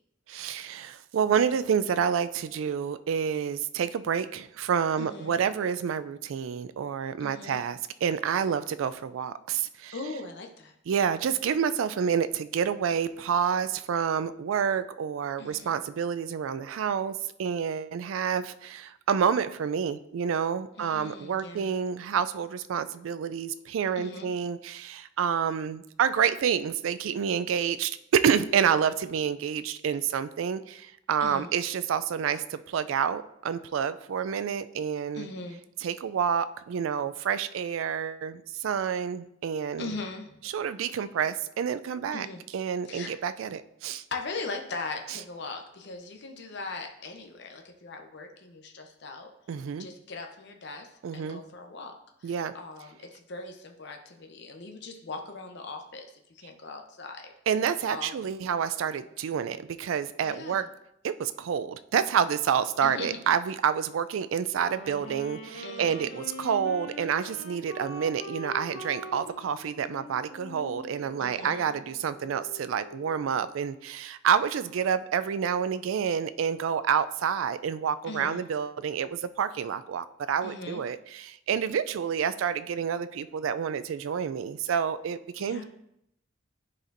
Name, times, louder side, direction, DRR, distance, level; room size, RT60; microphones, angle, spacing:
voice 1, 0.3-10.0 10.9-35.3 35.8-39.9 40.5-42.3 42.5-44.0 49.5-49.9 51.0-51.4 52.2-52.5 57.5-60.6 61.0-85.6, right 7 dB, 90° right, 13 dB, 0.3 m, -28 dB
voice 2, 5.0-5.4 7.2-7.6 9.9-10.7 15.4-15.7 20.8-21.7 24.0-24.3 31.2-31.5 35.1-35.6 39.8-40.4 42.1-42.4 42.8-43.1 44.1-49.3 49.8-51.9 52.2-56.1 56.3-57.3 57.9-58.2 60.2-60.7 62.8-63.2 65.6-66.1 71.2-71.7 78.0-78.4 80.4-80.8 85.4-85.6, left 3 dB, 60° left, 3 dB, 0.7 m, -40 dB
Wind instrument woodwind instrument, 64.4-73.1, equal, 85° left, 1.9 m, -43 dB
10.5 x 4.2 x 2.6 m, 0.78 s
head